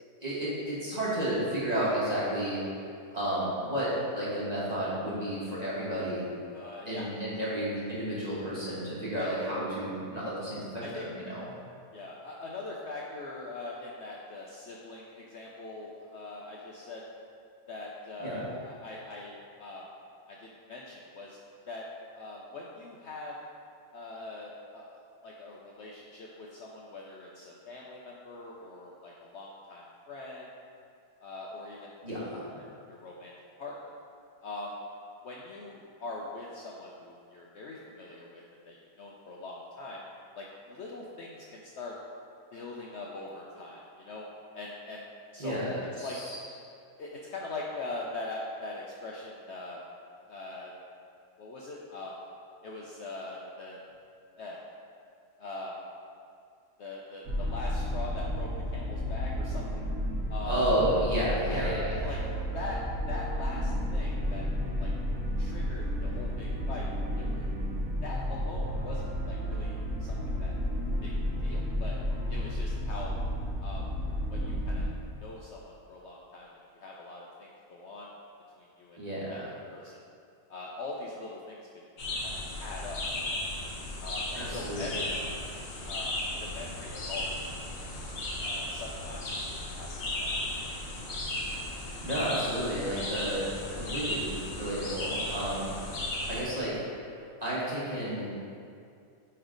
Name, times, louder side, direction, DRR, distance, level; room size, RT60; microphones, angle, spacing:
voice 1, 0.2-2.6 3.1-6.3 6.8-11.5 18.2-18.5 32.0-32.5 45.4-46.4 60.4-62.1 79.0-79.4 84.4-85.2 92.0-95.7 96.3-96.8 97.4-98.3, right 1 dB, 30° right, -9 dB, 1.3 m, -32 dB
voice 2, 6.5-7.1 9.2-9.3 10.8-11.1 11.9-17.0 17.7-19.9 20.3-21.4 21.7-21.8 22.1-23.4 23.9-30.5 31.2-31.9 32.3-33.3 33.6-34.0 34.4-34.8 35.2-40.0 40.4-42.0 42.5-44.3 44.5-45.1 45.3-45.7 46.0-46.2 47.0-49.8 50.3-50.7 51.4-52.1 52.6-53.8 54.4-54.6 55.4-55.7 56.8-59.8 60.3-60.6 61.5-62.2 62.5-64.4 64.8-64.9 65.4-66.9 67.2-67.5 68.0-70.5 71.0-71.1 71.4-72.0 72.3-73.1 73.6-73.8 74.3-74.9 75.2-76.5 76.7-78.1 78.6-79.0 79.3-80.0 80.5-81.6 82.2-83.0 83.3-83.4 84.0-85.2 85.8-86.1 86.4-88.1 88.4-89.9 90.2-90.3, left 2 dB, 65° left, -3 dB, 0.7 m, -42 dB
sound 1, 57.2-74.8, equal, 60° right, 1.5 m, -32 dB
sound 2, 82.0-96.4, left 1 dB, 45° left, 1.0 m, -35 dB
8.7 x 3.3 x 3.8 m, 2.3 s
omnidirectional pair, 1.7 m